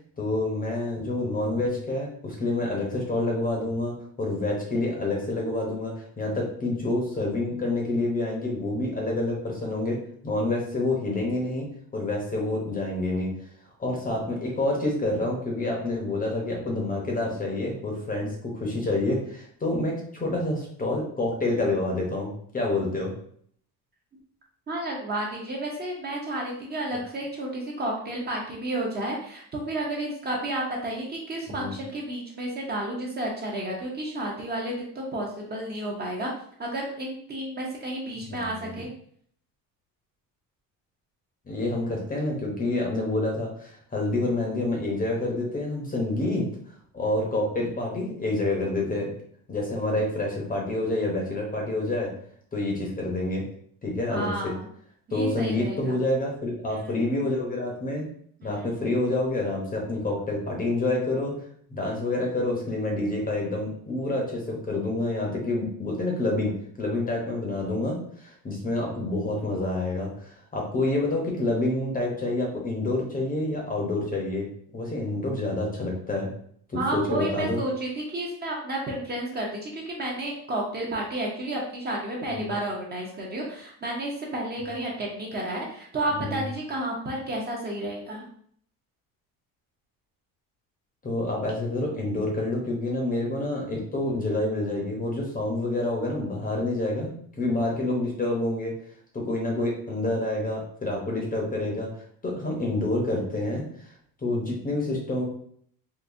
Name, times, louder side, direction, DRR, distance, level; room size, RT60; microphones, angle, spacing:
voice 1, 0.2-10.0 10.2-11.7 11.9-13.3 13.8-23.1 31.5-31.8 38.3-38.8 41.5-46.5 46.9-49.1 49.5-52.1 52.5-53.5 53.8-54.5 55.1-58.1 58.4-61.3 61.7-76.3 76.7-77.6 82.3-82.5 86.1-86.4 91.0-98.7 99.1-101.9 102.2-103.6 104.2-105.2, left 2 dB, 20° left, -1 dB, 0.7 m, -28 dB
voice 2, 24.7-36.3 36.6-38.9 54.1-54.7 55.1-56.0 56.7-56.9 58.4-58.7 76.7-88.2, right 1 dB, 25° right, -2 dB, 0.7 m, -31 dB
3.9 x 2.5 x 2.5 m, 0.62 s
cardioid pair, 140°, 38 cm